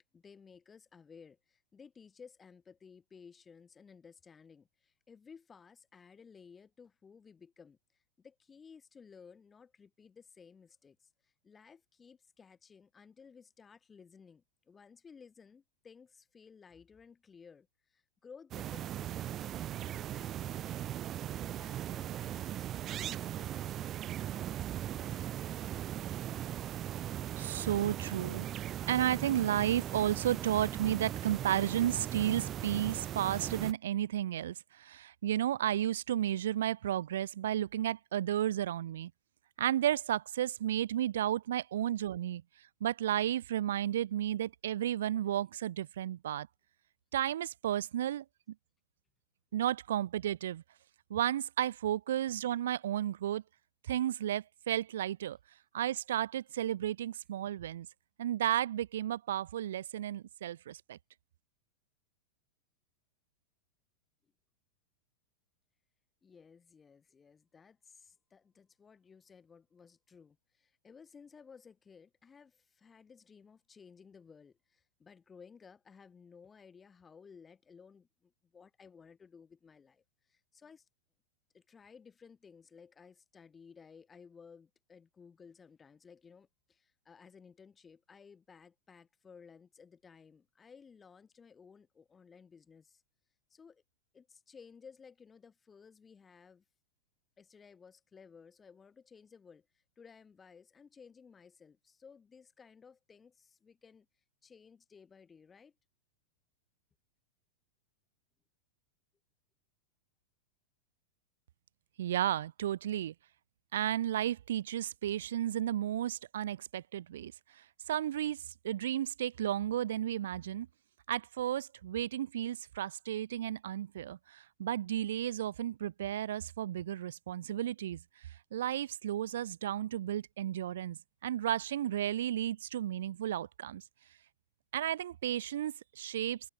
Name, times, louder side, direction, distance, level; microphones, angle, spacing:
voice 1, 0.0-20.9 21.3-25.2 66.2-80.9 81.5-93.0 93.5-93.8 94.1-96.6 97.4-104.1 104.4-105.7, left 6 dB, 10° left, 7.0 m, -57 dB
sound 1, 18.5-33.7, right 12 dB, 20° right, 0.5 m, -39 dB
voice 2, 27.4-28.5 28.9-39.1 39.6-42.4 42.8-46.5 47.1-48.2 49.5-50.6 51.1-53.4 53.9-55.4 55.7-57.9 58.2-61.0 112.0-113.1 113.7-117.3 117.9-120.7 121.1-128.0 128.5-133.8 134.7-136.5, right 11 dB, 70° right, 1.7 m, -33 dB
supercardioid pair, 175°, 0 cm